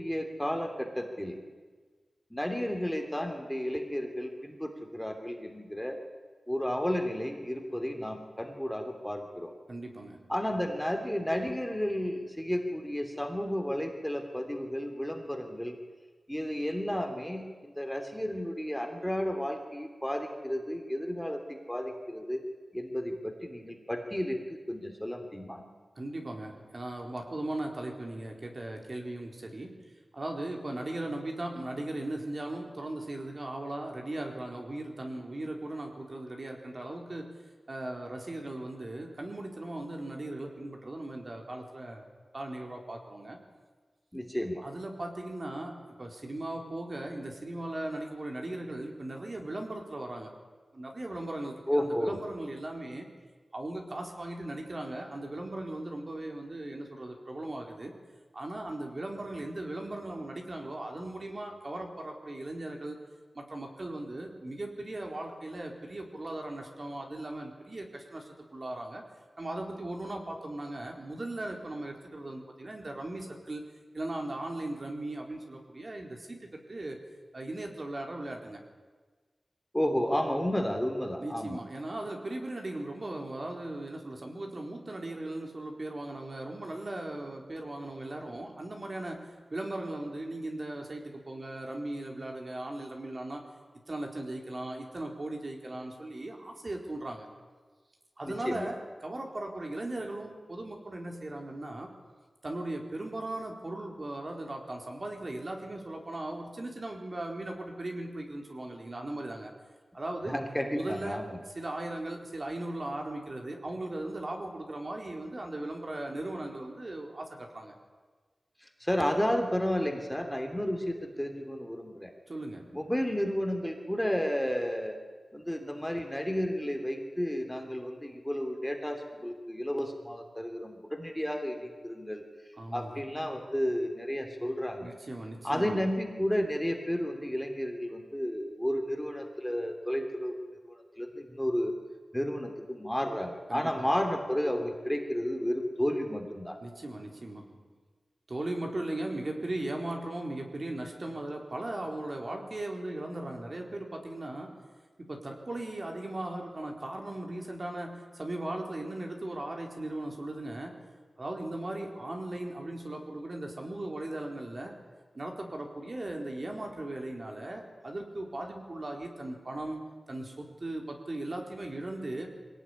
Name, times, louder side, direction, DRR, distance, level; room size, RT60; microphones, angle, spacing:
voice 1, 0.0-1.4 2.3-6.0 6.5-9.5 10.3-15.8 16.3-22.4 22.7-25.6 44.1-44.7 51.7-52.2 79.7-81.6 98.2-98.7 110.3-111.4 118.6-122.1 122.7-125.0 125.3-132.2 132.7-134.9 135.4-140.3 140.6-141.7 142.1-146.6, equal, 5° left, 4 dB, 3.1 m, -32 dB
voice 2, 9.7-10.3 26.0-29.8 30.1-37.3 37.7-42.1 42.3-43.4 44.6-50.3 50.7-53.1 53.5-57.9 58.3-63.0 63.3-69.0 69.4-73.6 73.9-77.0 77.3-78.6 81.2-93.5 93.9-97.3 98.2-101.9 102.4-109.5 109.9-110.4 110.7-111.2 111.5-117.7 122.3-122.8 132.6-133.0 134.8-135.8 143.5-143.9 146.6-147.6 148.3-154.6 155.0-160.8 161.2-164.8 165.1-172.4, right 1 dB, 45° right, 1 dB, 4.1 m, -38 dB
23.5 x 18.0 x 9.8 m, 1.4 s
wide cardioid pair, 80°, 0 cm